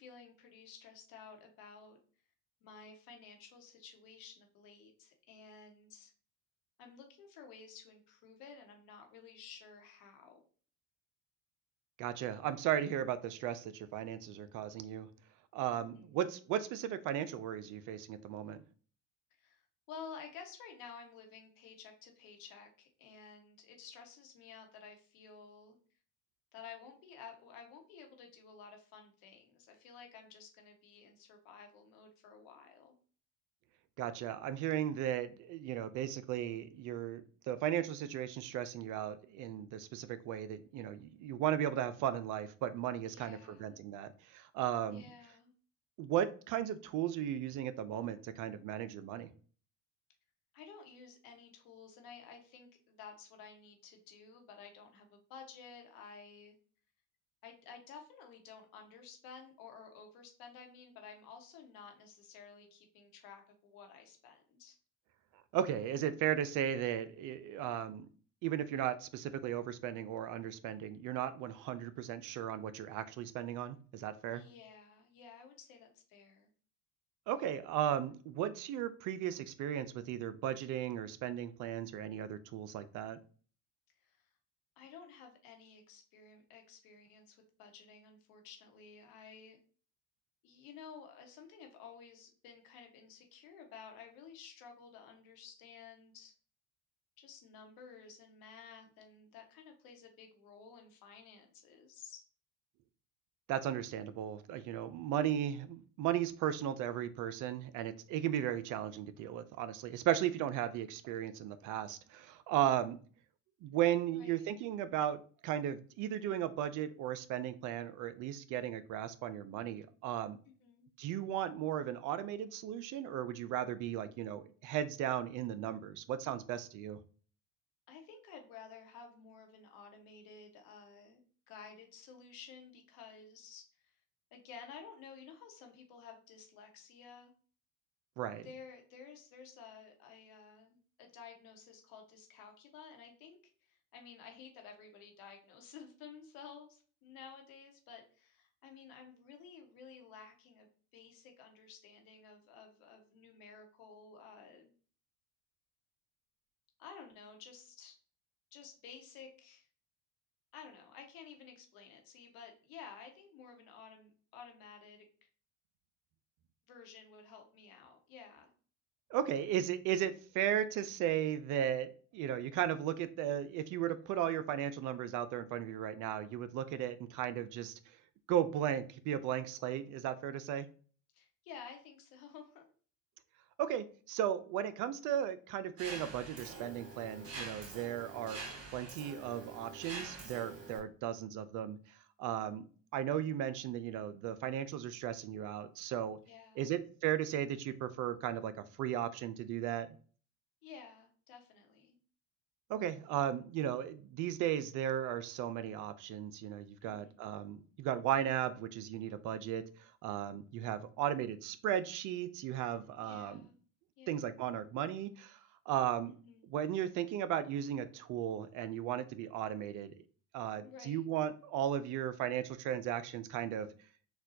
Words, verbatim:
feeling pretty stressed out about my financial situation of late, and I'm looking for ways to improve it, and I'm not really sure how. Gotcha. I'm sorry to hear about the stress that your finances are causing you. Um, Mhm. what's what specific financial worries are you facing at the moment? Well, I guess right now I'm living paycheck to paycheck, and it stresses me out that I feel that I won't be at, I won't be able to do a lot of fun things. I feel like I'm just going to be in survival mode for a while. Gotcha. I'm hearing that, uh, you know, basically your the financial situation stressing you out in the specific way that, you know, you, you want to be able to have fun in life, but money is kind of Yeah. preventing that. Um, Yeah. what kinds of tools are you using at the moment to kind of manage your money? I don't use any tools, and I I think that's what I need to do, but I don't have a budget. I I I definitely don't underspend or, or overspend, I mean, but I'm also not necessarily keeping track of what I spend. Okay, is it fair to say that i- um, even if you're not specifically overspending or underspending, you're not one hundred percent sure on what you're actually spending on? Is that fair? Yeah, yeah, I would say that's fair. Okay, um, what's your previous experience with either budgeting or spending plans or any other tools like that? I don't have any experience experience with budgeting, unfortunately. I You know, uh, something I've always been kind of insecure about. I really struggle to understand just numbers and math, and that kind of plays a big role in finances. That's understandable. Uh, you know, money money is personal to every person, and it's it can be very challenging to deal with, honestly, especially if you don't have the experience in the past. Um, When you're Right. thinking about kind of either doing a budget or a spending plan or at least getting a grasp on your money, um, hmm do you want more of an automated solution or would you rather be like, you know, heads down in the numbers? What sounds best to you? I think I'd rather have more of an automated, uh, guided solution because, again, I don't know. You know how some people have dyslexia? Right. There there's there's a a, uh, a diagnosis called dyscalculia, and I think I mean, I hate that everybody diagnoses themselves nowadays, but I mean, I'm really, really lacking a basic understanding of of of numerical, uh, I don't know, just just basic I don't know. I can't even explain it. See, but yeah, I think more of an autom automatic version would help me out. Yeah. Okay, is it is it fair to say that, you know, you kind of look at the if you were to put all your financial numbers out there in front of you right now, you would look at it and kind of just go blank, be a blank slate. Is that fair to say? Yeah, I think so. Okay, so when it comes to kind of creating a budget or spending plan, you know, there are plenty of options. There, there are dozens of them. Um, I know you mentioned that, you know, the financials are stressing you out. So Yeah. is it fair to say that you'd prefer kind of like a free option to do that? Yeah, definitely. Okay. Um, you know, eh, these days there are so many options. You know, you've got Mhm. um, you've got Y NAB, which is you need a budget. Um, you have automated spreadsheets. You have um, Yeah. things Yeah. like Monarch Money. Um, Mhm. when you're thinking about using a tool and you want it to be automated, uh, do you Right. want all of your financial transactions kind of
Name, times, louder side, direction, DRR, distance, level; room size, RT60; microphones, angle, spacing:
voice 1, 0.0-2.0 2.6-6.1 6.8-10.4 15.7-16.2 19.4-19.6 19.9-25.8 26.5-32.9 43.0-43.8 44.9-45.5 50.5-56.5 57.4-64.7 74.3-76.5 84.0-84.3 84.8-89.6 90.4-96.3 97.2-102.2 114.1-114.5 120.6-120.9 127.9-131.2 131.5-133.6 134.3-137.3 138.4-150.7 150.9-154.7 156.8-158.0 158.5-159.7 160.5-165.0 166.7-168.5 181.1-182.6 196.2-196.7 200.6-202.0 206.8-207.4 213.0-213.6 214.0-214.3 216.0-216.6 220.6-221.0, left 6 dB, 70° left, 3 dB, 1.1 m, -53 dB
voice 2, 12.0-15.1 15.5-18.6 34.0-45.0 46.0-49.3 65.5-68.1 68.4-74.4 77.3-83.2 103.5-113.0 113.6-120.4 121.0-127.0 138.2-138.5 169.1-177.8 178.3-180.7 183.6-188.4 188.7-191.8 192.2-196.2 196.6-199.9 202.7-213.4 214.1-215.4 215.7-216.1 216.5-219.9 220.3-223.7, right 11 dB, 55° right, 13 dB, 0.4 m, -36 dB
Mechanisms, 185.8-190.8, right 3 dB, 40° right, 1.5 m, -46 dB
4.0 x 2.3 x 2.7 m, 0.40 s
hypercardioid pair, 75°, 37 cm